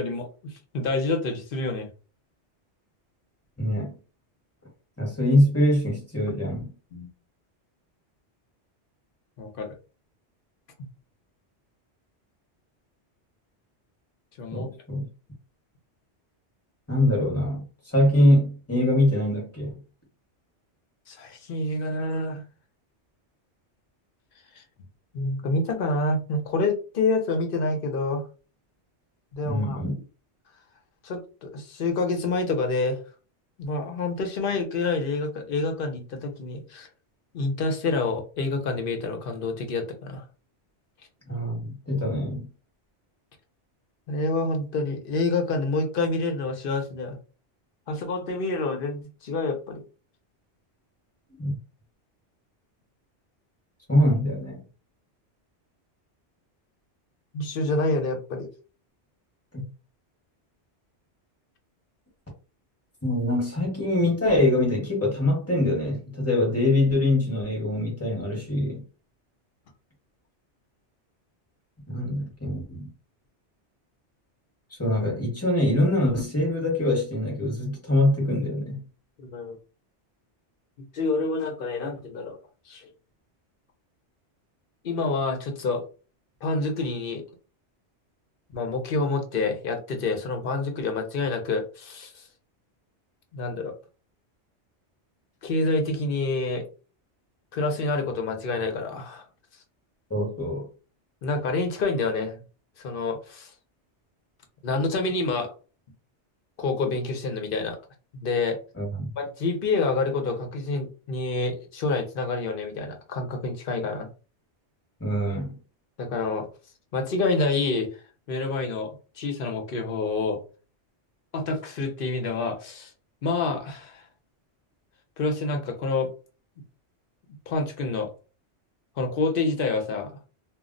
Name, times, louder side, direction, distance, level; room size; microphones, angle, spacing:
voice 1, 0.0-1.9 6.9-7.1 9.4-9.8 14.4-14.7 21.1-22.4 24.5-24.6 25.1-28.3 29.3-29.8 31.0-33.0 33.6-36.9 37.3-40.2 44.1-47.2 47.9-49.8 57.3-58.5 79.2-79.6 80.9-82.4 82.7-82.9 84.8-85.8 86.4-87.2 88.5-92.3 93.3-93.7 95.4-96.7 97.5-99.2 101.2-102.4 102.8-103.5 104.6-105.5 106.6-107.8 108.2-108.6 109.2-114.1 116.0-116.5 116.9-120.4 121.3-122.9 123.2-124.0 125.2-126.1 127.5-128.1 129.0-130.2, left 3 dB, 55° left, 0.8 m, -27 dB
voice 2, 3.6-3.9 5.0-6.7 14.5-15.1 16.9-19.7 29.4-29.9 41.3-42.5 51.4-51.6 53.9-54.6 59.5-59.6 63.0-68.8 71.9-72.9 74.8-78.8 100.1-100.6 108.8-109.1 115.0-115.5, left 1 dB, 15° left, 1.0 m, -24 dB
2.2 x 2.0 x 3.7 m
omnidirectional pair, 1.2 m